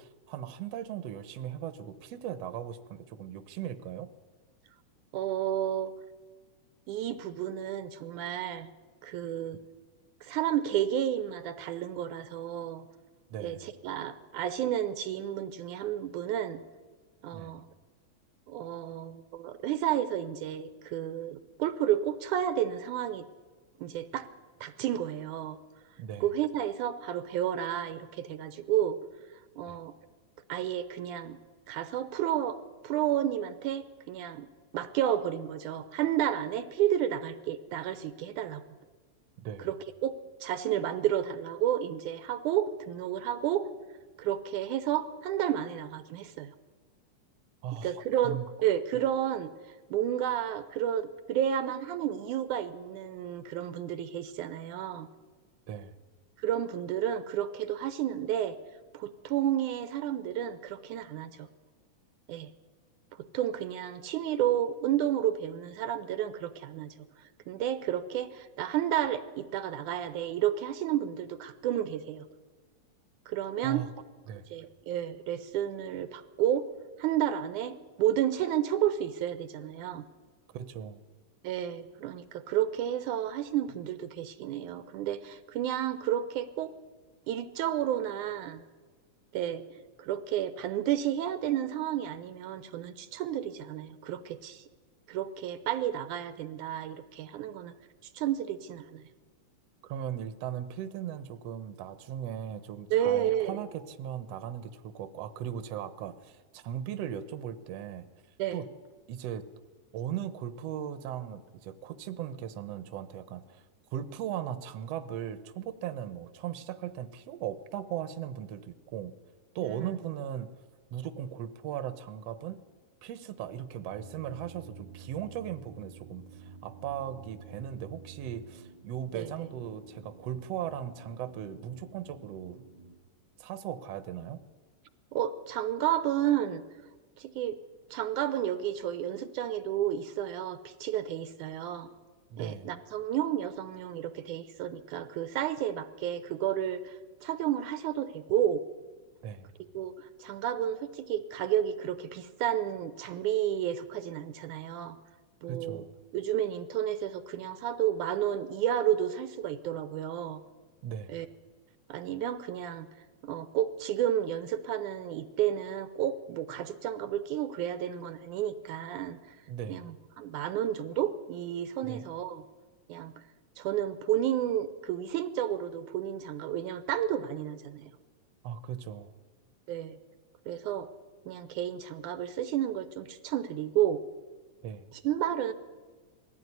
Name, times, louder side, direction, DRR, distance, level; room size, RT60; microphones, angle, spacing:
voice 1, 0.0-4.1 13.3-13.7 17.3-17.6 26.0-26.3 29.7-29.8 39.4-39.7 47.6-47.9 48.2-48.5 55.7-55.9 73.6-73.9 74.3-74.5 80.5-81.0 99.8-108.1 108.5-108.7 109.1-109.5 109.9-113.6 113.9-119.1 119.6-120.5 120.9-122.6 123.0-132.6 133.4-134.4 142.3-142.7 149.2-149.5 155.5-155.9 160.8-161.1 169.5-169.8 171.8-172.1 178.4-179.1 184.6-184.9, right 10 dB, 65° right, 11 dB, 1.9 m, -38 dB
voice 2, 5.1-5.9 6.9-8.7 9.0-9.6 10.2-12.9 13.4-16.6 17.2-17.6 18.5-23.3 23.8-24.3 24.6-25.6 26.2-29.0 29.6-29.9 30.5-31.4 31.7-32.6 32.8-34.5 34.7-38.6 39.6-40.1 40.4-43.7 44.2-46.5 47.8-49.5 49.9-55.1 56.4-58.6 58.9-61.5 62.3-62.5 63.2-66.9 67.5-72.3 73.3-73.8 74.5-76.7 77.0-80.0 81.4-86.7 87.3-88.6 89.3-89.6 90.0-94.6 95.1-97.7 98.1-99.0 102.9-103.6 108.4-108.6 119.6-119.9 129.1-129.5 135.1-136.6 137.2-137.6 137.9-141.9 142.4-148.6 149.6-155.0 155.4-155.8 156.1-160.4 161.1-161.3 161.9-162.9 163.2-169.2 169.7-172.4 172.9-173.1 173.6-177.9 179.7-180.0 180.5-180.9 181.3-184.0 184.9-185.5, right 11 dB, 80° right, 12 dB, 2.3 m, -31 dB
sound 1, 123.9-133.0, right 4 dB, 35° left, 4.5 m, -50 dB
21.0 x 15.5 x 9.6 m, 1.4 s
omnidirectional pair, 3.6 m